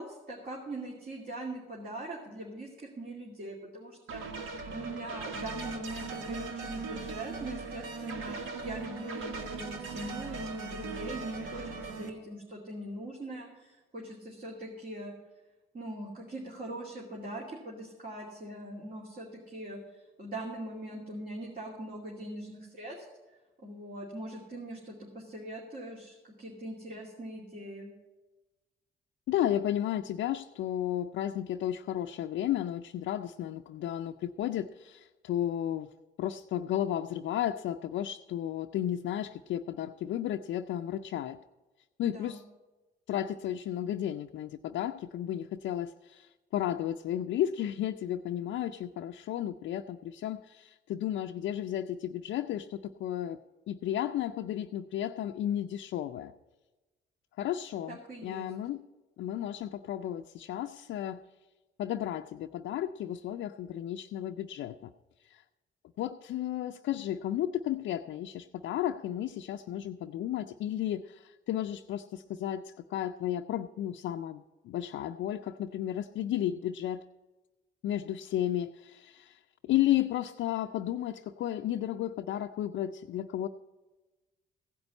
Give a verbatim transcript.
Просто как мне найти идеальный подарок для близких мне людей, потому что у меня в данный момент это не очень бюджетно, естественно, я люблю свою семью, люблю друзей, мне не хочется дарить им что-то ненужное, хочется все-таки, ну, какие-то хорошие подарки подыскать, но все-таки в данный момент у меня не так много денежных средств, вот, может, ты мне что-то посоветуешь, какие-то интересные идеи? Да, я понимаю тебя, что праздники это очень хорошее время, оно очень радостное, но когда оно приходит, то просто голова взрывается от того, что ты не знаешь, какие подарки выбрать, и это омрачает. Ну и плюс Да. тратится очень много денег на эти подарки, как бы не хотелось порадовать своих близких, я тебя понимаю очень хорошо, но при этом, при всем ты думаешь, где же взять эти бюджеты, что такое и приятное подарить, но при этом и не дешевое. Хорошо, Так и я- есть. мы, мы можем попробовать сейчас э, подобрать тебе подарки в условиях ограниченного бюджета. Вот э, скажи, кому ты конкретно ищешь подарок, и мы сейчас можем подумать, или ты можешь просто сказать, какая твоя проб- ну, самая большая боль, как, например, распределить бюджет между всеми, или просто подумать, какой недорогой подарок выбрать для кого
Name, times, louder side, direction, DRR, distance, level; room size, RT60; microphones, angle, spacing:
voice 1, 0.0-4.3 4.7-15.1 15.7-23.0 23.6-27.9 42.0-42.4 57.9-58.5, right 1 dB, 45° right, -3 dB, 2.5 m, -41 dB
sound 1, 4.1-12.1, right 4 dB, 85° right, 1.4 m, -39 dB
voice 2, 29.3-35.9 36.2-41.4 42.0-42.4 43.1-53.4 53.7-56.3 57.4-58.8 59.2-61.2 61.8-64.9 65.3-65.4 66.0-77.0 77.8-83.5, left 11 dB, 75° left, 4 dB, 0.5 m, -33 dB
15.5 x 5.3 x 8.1 m, 1.2 s
cardioid pair, 90°, 20 cm